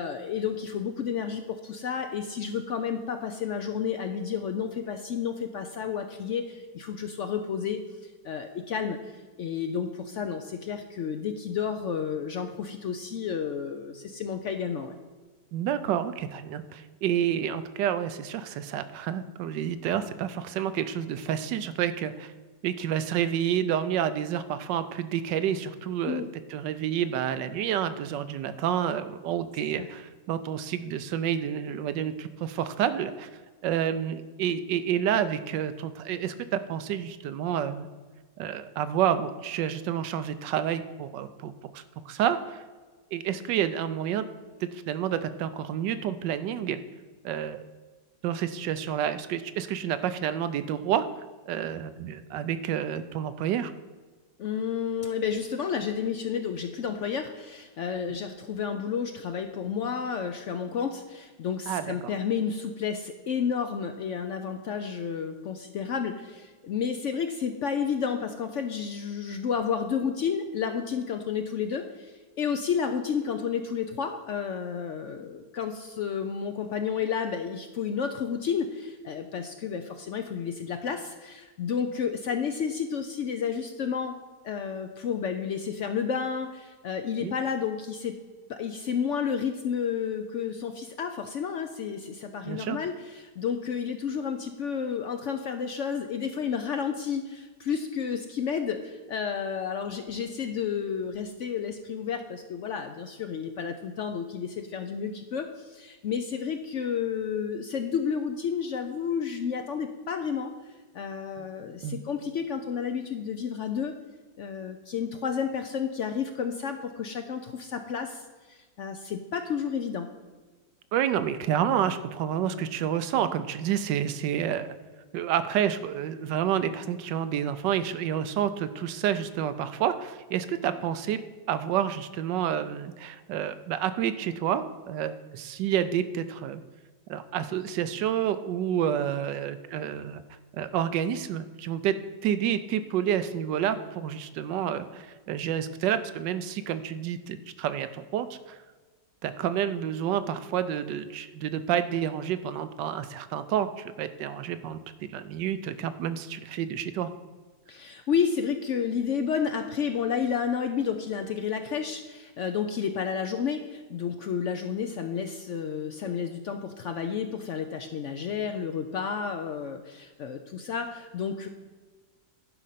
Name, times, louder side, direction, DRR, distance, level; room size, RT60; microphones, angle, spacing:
voice 1, 0.0-9.1 9.4-15.0 26.0-26.3 29.8-29.9 54.4-84.2 84.4-88.2 88.5-110.5 110.9-113.9 114.4-120.1 157.7-171.5, left 7 dB, 80° left, 6 dB, 0.6 m, -31 dB
voice 2, 15.5-22.3 22.6-26.2 26.5-33.3 33.6-37.9 38.4-42.6 43.1-44.3 44.6-46.8 47.2-47.6 48.2-51.1 51.5-53.7 61.7-62.1 87.2-87.3 92.4-92.8 111.8-112.0 120.9-124.7 125.1-131.2 131.5-136.6 137.1-140.2 140.5-148.6 149.2-157.1, right 9 dB, 85° right, 12 dB, 1.3 m, -29 dB
11.0 x 5.2 x 5.7 m, 1.3 s
omnidirectional pair, 1.9 m